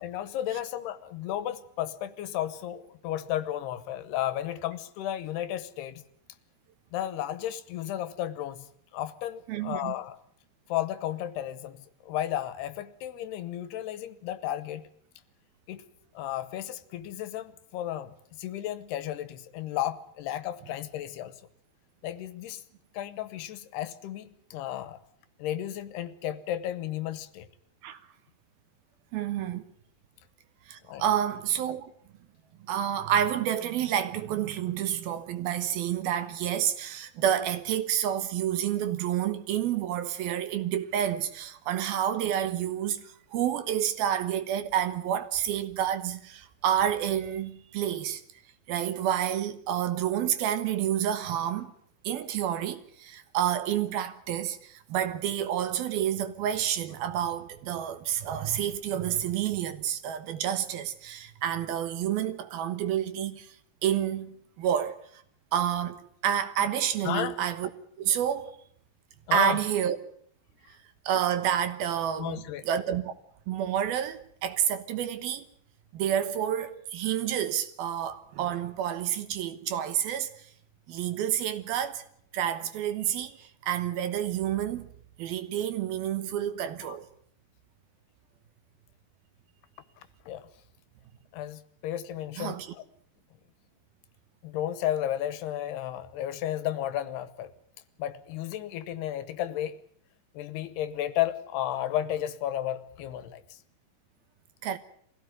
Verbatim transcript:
And also, there are some uh, global perspectives also towards the drone warfare. Uh, when it comes to the United States, the largest user of the drones, often Mm-hmm. uh, for the counterterrorism, while uh, effective in neutralizing the target, it uh, faces criticism for uh, civilian casualties and lack, lack of transparency also. Like this, this kind of issues has to be uh, reduced and kept at a minimal state. Mm-hmm. And Um, so Uh, I would definitely like to conclude this topic by saying that yes, the ethics of using the drone in warfare, it depends on how they are used, who is targeted, and what safeguards are in place. Right? While uh, drones can reduce a harm in theory, uh, in practice, but they also raise the question about the uh, safety of the civilians, uh, the justice, and the human accountability in war. Um, a- additionally, ah, I would also add ah, here uh, that uh, oh, sorry. the the moral acceptability therefore hinges uh, on policy cha- choices, legal safeguards, transparency, and whether humans retain meaningful control. Yeah, as previously mentioned, Okay. drones have revelation, uh, revolutionized the modern warfare, but using it in an ethical way will be a greater uh, advantages for our human lives. Correct.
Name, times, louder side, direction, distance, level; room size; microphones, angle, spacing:
voice 1, 0.0-6.0 6.9-8.7 8.9-10.2 10.7-14.9 15.7-15.8 16.1-21.3 22.0-22.6 22.9-25.0 25.4-27.5 30.9-31.0 67.0-67.4 69.3-69.6 72.2-72.6 86.8-87.0 90.0-90.5 91.3-92.8 94.4-97.5 98.0-99.8 100.3-103.6, left 12 dB, 80° left, 3.1 m, -33 dB
voice 2, 9.5-9.9 27.8-28.0 29.1-29.6 30.7-31.8 32.7-48.2 48.7-51.7 52.0-63.5 63.8-65.2 65.5-67.7 68.0-68.6 69.3-70.0 71.1-73.1 73.5-75.5 75.9-80.5 80.9-82.0 82.3-84.8 85.2-87.1 92.4-92.7 104.6-104.8, right 10 dB, 70° right, 2.8 m, -29 dB
23.0 x 16.0 x 9.3 m
omnidirectional pair, 4.8 m